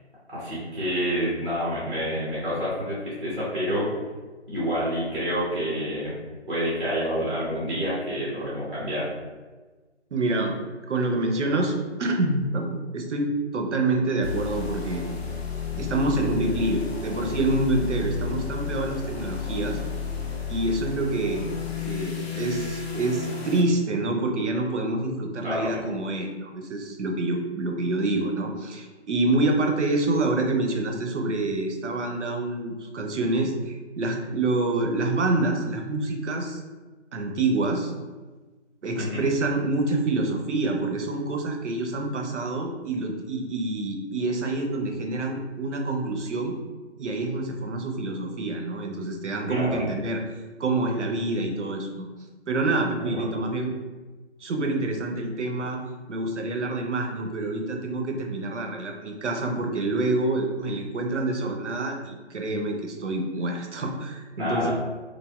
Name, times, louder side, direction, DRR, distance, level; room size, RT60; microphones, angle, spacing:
voice 1, 0.3-3.9 4.5-6.1 6.5-9.1 25.4-25.7 39.0-39.2 49.5-49.8 53.1-53.2 64.4-64.7, equal, 50° right, -8 dB, 1.0 m, -28 dB
voice 2, 10.1-10.5 10.9-11.7 12.0-15.0 15.7-19.8 20.5-21.5 21.8-36.6 37.1-37.9 38.8-46.6 47.0-50.2 50.6-52.1 52.5-53.7 54.4-55.8 56.1-64.7, right 2 dB, 80° right, 2 dB, 0.6 m, -27 dB
sound 1, 14.2-23.6, left 6 dB, 60° left, 0.5 m, -32 dB
3.2 x 2.1 x 2.3 m, 1.3 s
figure-of-eight pair, 175°, 35 cm